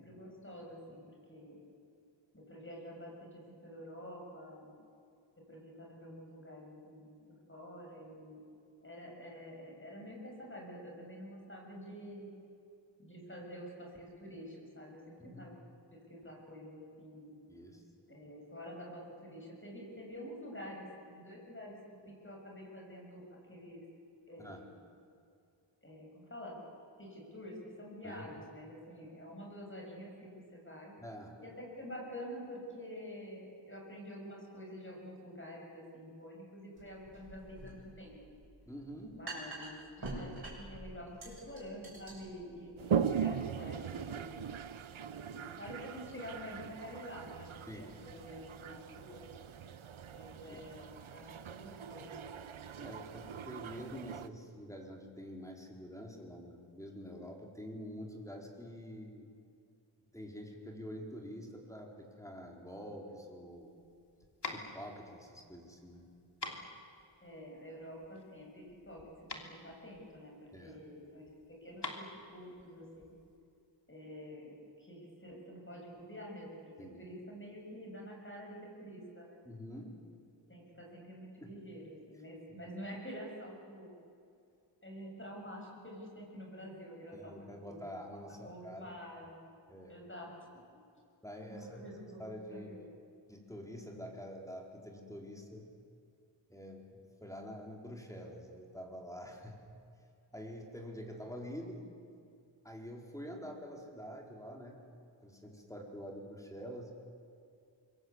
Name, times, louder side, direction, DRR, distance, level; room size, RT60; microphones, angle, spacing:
voice 1, 0.0-1.6 2.3-4.7 5.4-8.4 8.8-12.3 13.0-15.6 15.9-17.4 18.1-21.8 22.0-23.8 24.3-24.7 25.8-26.6 27.0-31.0 31.4-38.2 39.1-44.4 45.3-49.2 50.1-52.2 67.2-69.1 69.4-73.1 73.9-79.4 80.5-83.9 84.8-88.0 88.4-89.5 89.9-90.3 91.5-92.8, equal, 25° left, -1 dB, 6.8 m, -48 dB
voice 2, 17.5-17.8 24.4-24.6 28.0-28.3 31.0-31.3 38.7-39.2 47.7-47.9 50.4-50.6 52.8-59.3 60.1-63.8 64.5-66.0 70.5-70.8 76.8-77.0 79.4-80.0 81.4-81.5 87.1-89.0 89.7-90.0 91.2-92.7 93.3-95.7 96.5-96.9 97.2-99.7 100.3-101.9 102.6-104.8 105.2-106.9, equal, 5° left, 0 dB, 4.6 m, -47 dB
sound 1, 36.8-44.5, right 2 dB, 50° right, 7.4 m, -48 dB
Toilet flush, 42.8-54.3, right 7 dB, 80° right, 1.0 m, -40 dB
sound 2, 63.5-73.3, left 3 dB, 55° left, 3.0 m, -47 dB
26.0 x 22.5 x 8.2 m, 2.5 s
wide cardioid pair, 70°, 47 cm